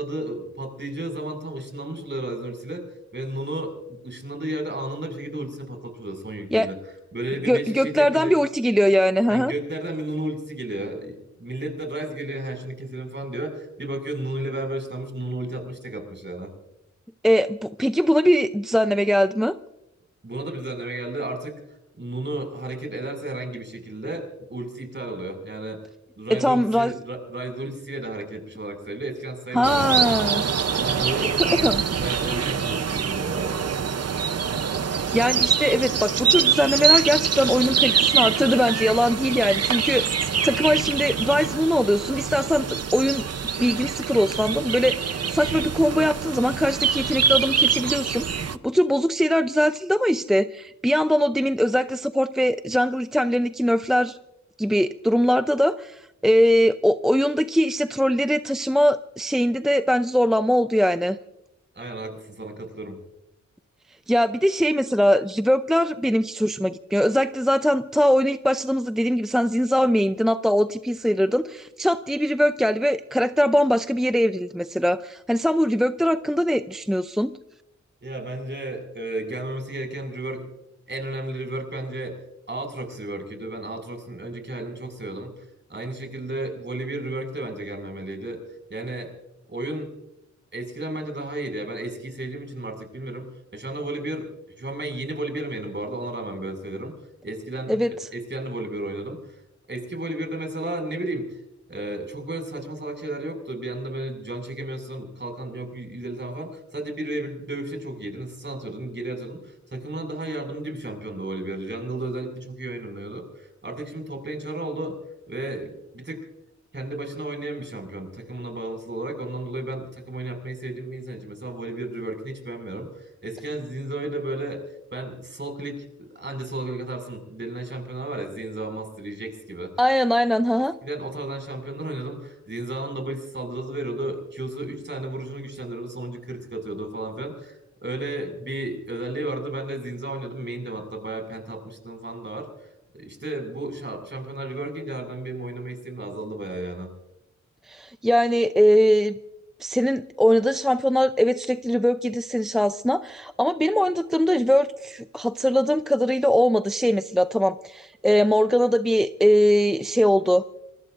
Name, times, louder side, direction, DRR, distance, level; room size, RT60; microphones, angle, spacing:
voice 1, 0.0-2.8 3.1-6.7 7.1-8.3 9.3-16.5 20.2-21.6 21.9-25.8 26.2-30.0 30.7-31.6 31.9-33.6 61.7-63.0 78.0-80.4 80.9-82.2 82.5-88.4 88.7-89.1 89.5-89.9 90.5-94.3 94.6-96.9 97.2-97.7 98.1-99.4 99.7-101.4 101.7-114.9 115.3-116.2 116.7-124.6 124.9-129.7 130.8-142.5 143.0-146.9, right 1 dB, 40° right, 4 dB, 6.1 m, -33 dB
voice 2, 7.5-9.5 17.2-19.5 26.3-26.9 29.5-30.4 31.6-31.8 35.1-42.7 42.9-43.3 43.6-54.2 54.6-61.2 64.1-77.3 97.7-97.9 129.8-130.7 147.7-149.2 149.6-160.4, equal, ahead, 10 dB, 0.6 m, -21 dB
sound 1, 29.6-48.6, right 6 dB, 55° right, 0.8 m, -24 dB
26.5 x 20.5 x 2.6 m, 0.89 s
cardioid pair, 60°, 29 cm